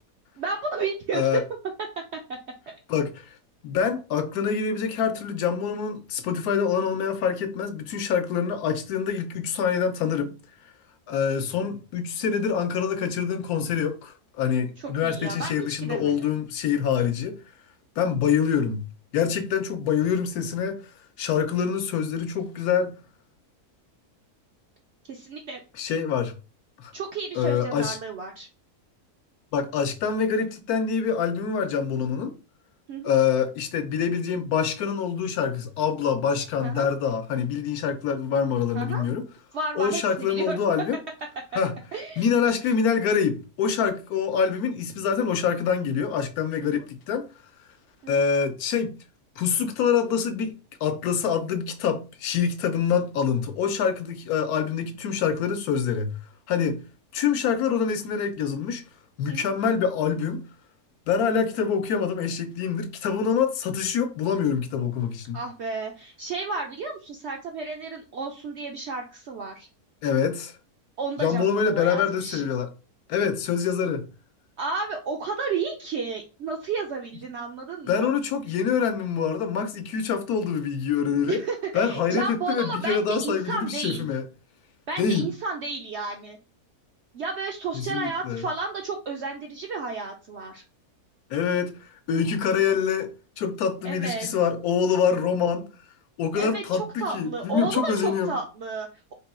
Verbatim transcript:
Ben bunu bilmiyordum. Ee, bak ben aklına gelebilecek her türlü Can Bonomo'nun Spotify'da olan olmayan fark etmez. Bütün şarkılarını açtığında ilk üç saniyeden tanırım. Ee, son üç senedir Ankara'da kaçırdığım konseri yok. Hani Çok iyi üniversite ya. için Ben şehir hiç dışında gidemedim. olduğum şehir harici. Ben bayılıyorum. Gerçekten çok bayılıyorum sesine. Şarkılarının sözleri çok güzel. Kesinlikle. Şey var. Çok iyi bir E, söz Aşk, yazarlığı var. bak Aşktan ve Gariplikten diye bir albümü var Can Bonomo'nun. Hı hı. Ee, işte bilebileceğim Başkan'ın olduğu şarkısı. Abla, Başkan, Aha, Derda. Hani bildiğin şarkılar var mı aralarında aha. bilmiyorum. Var var, O hepsini şarkıların biliyorum. olduğu albüm. Heh. Minel Aşk ve Minel Garip. O şarkı, o albümün ismi zaten o şarkıdan geliyor. Aşktan ve Gariplikten. Hı hı. Ee, şey Puslu Kıtalar Atlası bir Atlası adlı bir kitap, şiir kitabından alıntı. O şarkıdaki e, albümdeki tüm şarkıların sözleri. Hani tüm şarkılar oradan esinlenerek yazılmış. Hı hı. Mükemmel bir albüm. Ben hala kitabı okuyamadım, eşekliyimdir. Kitabın ama satışı yok, bulamıyorum kitabı okumak için. Ah be. Şey var, biliyor musun? Sertab Erener'in Olsun diye bir şarkısı var. Evet. Onu da Can Can Bonomo ile Bonomo beraber de yazmış. söylüyorlar. Evet, söz yazarı. Abi o kadar iyi ki. Nasıl yazabildin, anladın Ben mı? onu çok yeni öğrendim bu arada. Max iki üç hafta oldu bu bilgiyi öğreneli. Ben hayret Can ettim ve Bonomo bir kere bence daha saygı insan değil. şefime. Bence Değil. insan değil yani. Ya böyle sosyal hayatı Kesinlikle. falan da çok özendirici bir hayatı var. Evet. Öykü Karayel'le çok tatlı bir ilişkisi Evet. var. Oğlu var, roman. O kadar Evet, çok tatlı ki. tatlı. Bilmiyorum, Oğlu çok da çok özeniyorum. tatlı.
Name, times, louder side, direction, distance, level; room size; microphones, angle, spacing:
voice 1, 0.4-1.4 2.1-2.2 14.8-16.4 25.1-25.6 26.9-28.5 32.9-33.1 36.6-36.9 38.7-39.0 39.5-40.6 41.9-42.3 46.6-46.8 48.0-48.2 59.3-59.5 65.3-69.7 71.0-72.4 74.6-78.1 81.3-84.1 84.9-86.4 87.1-90.6 93.8-94.3 96.3-99.1, right 4 dB, 70° right, 0.6 m, -32 dB
voice 2, 3.6-10.3 11.1-17.4 18.0-18.8 19.1-20.8 21.2-22.9 25.8-26.3 26.8-26.9 27.4-28.0 29.5-32.3 33.0-39.2 39.8-41.0 41.6-41.7 42.2-47.3 48.1-49.0 49.4-50.5 50.8-56.1 56.5-56.8 57.1-58.8 59.2-60.4 61.1-65.4 70.0-70.6 71.2-72.7 73.1-74.1 77.9-81.4 81.7-84.2 85.0-85.3 87.7-88.4 91.3-91.7 92.1-93.1 93.4-95.6 96.2-98.3, left 7 dB, 75° left, 1.1 m, -25 dB
3.6 x 2.2 x 4.1 m
omnidirectional pair, 1.6 m